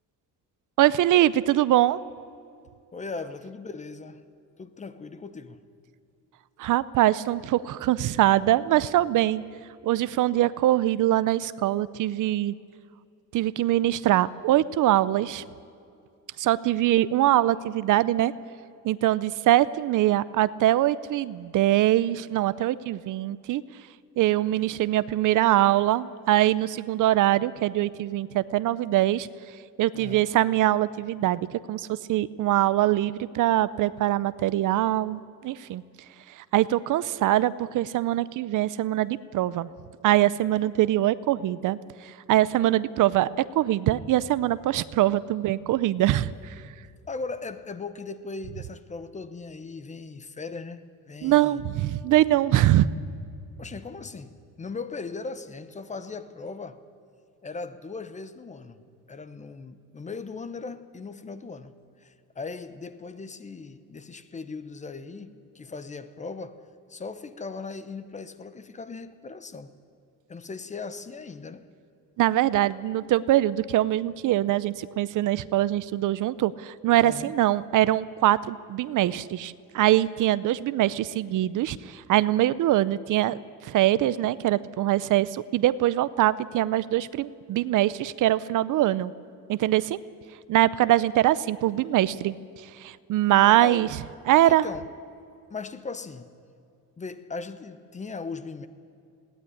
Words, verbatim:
Oi, Felipe, tudo bom? Oi, Ávila, tudo beleza? Tudo tranquilo e contigo? Rapaz, estou um pouco cansada, mas estou bem. Hoje foi um dia corrido lá na escola. Tive, tive que ministrar oito aulas. Só tive uma aula atividade, né? Então, de sete e meia até oito e dez, não, até oito e vinte, eu ministrei minha primeira aula. Aí, no segundo horário, que é de oito e vinte até nove e dez, eu tive Aham. essa minha aula atividade, que é como se fosse uma aula livre para preparar material, enfim. Aí estou cansada porque semana que vem é semana de prova. Aí a semana anterior é corrida. Aí a semana de prova é corrida e a semana pós-prova também é corrida. Agora, é, é bom que depois dessas provas todinha aí vem férias, né? Não, Vem. dei não. Poxa, como assim? No meu período era assim, a gente só fazia prova, era duas vezes no ano. Era no, no meio do ano era, e no final do ano. Aí, depois desse, desses períodos aí, que fazia prova, só ficava lá indo para a escola que ficava em recuperação. Eu não sei se é assim ainda, né? Na verdade, no teu período, que é o mesmo que eu, né? A gente se conheceu na escola, a gente estudou junto, não era assim, Aham. não. Eram quatro bimestres. Aí tinha dois bimestres seguidos, aí no meio do ano tinha férias, né? Que era tipo um recesso, e depois voltava e tinha mais dois pri- bimestres, que era o final do ano. Entendeu assim? Na época da gente era assim, por bimestre. Mas, Mas era. então, mas tipo assim, vê, a gente tinha os bimestres.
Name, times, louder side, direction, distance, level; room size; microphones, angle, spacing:
voice 1, 0.8-2.0 6.6-9.4 9.8-12.5 13.3-15.4 16.4-18.3 18.8-23.6 24.2-29.3 29.8-35.8 36.3-39.7 40.0-46.5 51.2-52.9 72.2-89.1 89.5-90.0 90.5-93.9 94.3-94.7, right 14 dB, 60° right, 0.6 m, -23 dB
voice 2, 2.9-4.2 4.6-5.6 29.9-30.3 47.1-51.6 53.6-54.3 54.6-56.8 57.4-58.8 59.1-61.7 62.0-69.7 70.3-71.7 77.0-77.4 90.9-91.1 93.5-93.9 94.4-94.9 95.5-96.3 97.0-98.7, left 4 dB, 20° left, 0.8 m, -38 dB
21.0 x 17.5 x 9.9 m
cardioid pair, 175°, 35 cm